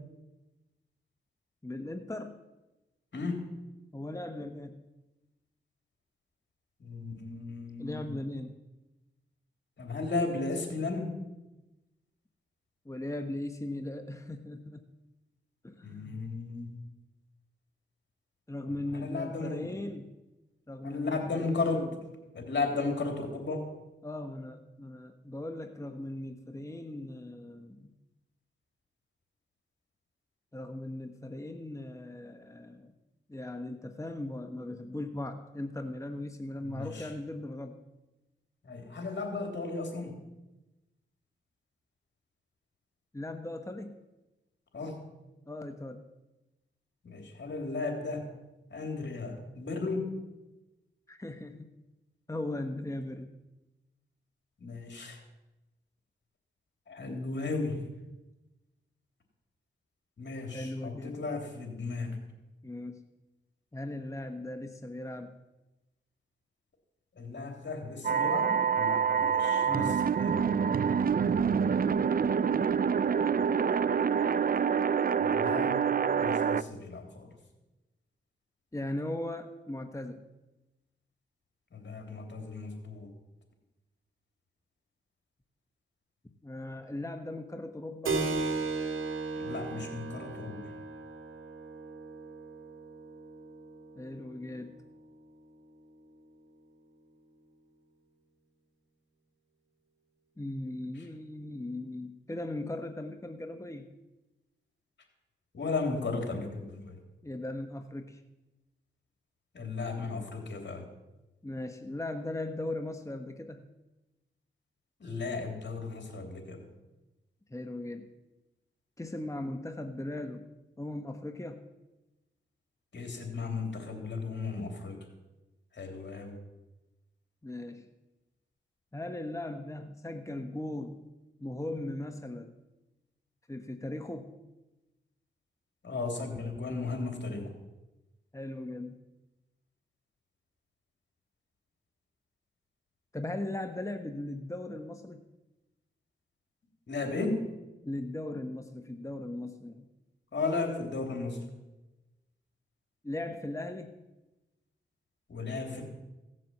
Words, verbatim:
بالانتر. مم. هو لعب للان. لعب مم. للان. طب هل لعب لاس ميلان؟ ولعب لاي سي ميلان. مم. رغم ان هل اللاعب ده من الفريقين رغم هل ان اللاعب ده من الفريق قارة اللاعب ده من قارة أوروبا؟ اه ما انا ما انا بقول لك رغم ان الفريقين آه، رغم ان الفريقين آه، يعني انت فاهم ما بيحبوش بعض، انتر ميلان واي سي ميلان معروف يعني ماشي. ضد الغرب. أيوة. هل اللاعب ده إيطالي أصلا؟ اللاعب ده ايطالي. أه. اه ايطالي. ماشي. هل اللاعب ده أندريا بيرلو؟ هو اندريا بيرلو. ماشي. حلو أوي. ماشي، حلو حطيت كده. لاعب في دماغي. ماشي. هل اللاعب ده لسه بيلعب؟ اللاعب ده لسه بيلعب؟ لا، مش لسه بيلعب. لا، مش لسه بيلعب خالص. يعني هو معتزل. اللاعب معتزل مظبوط. آه اللاعب ده من قارة أوروبا. لا، مش من قارة أوروبا. حلو جدا. مم. كده من قارة أمريكا الجنوبية. ولا من قارة أمريكا الجنوبية. يبقى من أفريقيا. اللاعب من أفريقيا فعلا. ماشي. اللاعب ده لعب دوري مصر قبل كده. لاعب دوري مصر قبل كده. حلو جدا. كسب مع منتخب بلاده أمم أفريقيا. كسب مع منتخب بلاد أمم أفريقيا. حلو أوي. ماشي. هل اللاعب ده سجل جول مهم مثلا في, في تاريخه؟ اه، سجل أجوان مهمة في تاريخه. حلو جدا. طب هل اللاعب ده لعب للدوري المصري؟ لاعب إيه؟ للدوري المصري، في الدوري المصري يعني. اه، لعب في الدوري المصري. لعب في الأهلي. ولعب في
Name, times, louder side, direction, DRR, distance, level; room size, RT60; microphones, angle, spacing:
voice 1, 1.6-2.3 3.9-4.8 7.8-8.5 12.8-14.9 15.6-16.2 18.5-20.1 20.7-21.9 24.0-27.9 30.5-32.9 33.3-37.8 43.1-43.9 45.5-46.0 51.1-51.7 52.3-53.3 60.5-61.2 62.6-63.0 63.7-65.3 69.6-70.0 78.7-80.2 86.4-88.3 94.0-94.7 100.4-103.9 107.2-108.2 111.4-113.7 117.5-118.1 119.0-120.5 120.8-121.6 127.4-127.9 128.9-131.0 131.4-132.5 133.5-134.4 138.3-139.0 143.1-145.2 147.8-149.9 153.0-154.0, left 1 dB, 15° left, 6 dB, 1.2 m, -38 dB
voice 2, 6.8-8.1 9.8-11.1 15.8-16.8 18.7-19.7 20.8-21.9 22.3-23.7 36.6-37.1 38.6-40.1 44.7-45.0 47.0-48.3 48.7-50.1 54.6-55.2 56.9-57.8 60.2-62.2 67.1-70.5 75.2-75.9 76.2-77.3 81.7-83.1 89.4-90.7 105.5-107.0 109.5-110.8 115.0-116.6 122.9-125.0 125.7-126.4 135.8-137.5 146.9-147.4 150.3-151.4 155.3-155.8, left 3 dB, 60° left, 3 dB, 3.3 m, -35 dB
sound 1, 68.0-76.6, right 7 dB, 45° right, 0.5 m, -26 dB
Keyboard (musical), 88.0-96.3, right 3 dB, 75° right, 2.8 m, -37 dB
16.0 x 7.7 x 7.8 m, 1.0 s
cardioid pair, 45°, 21 cm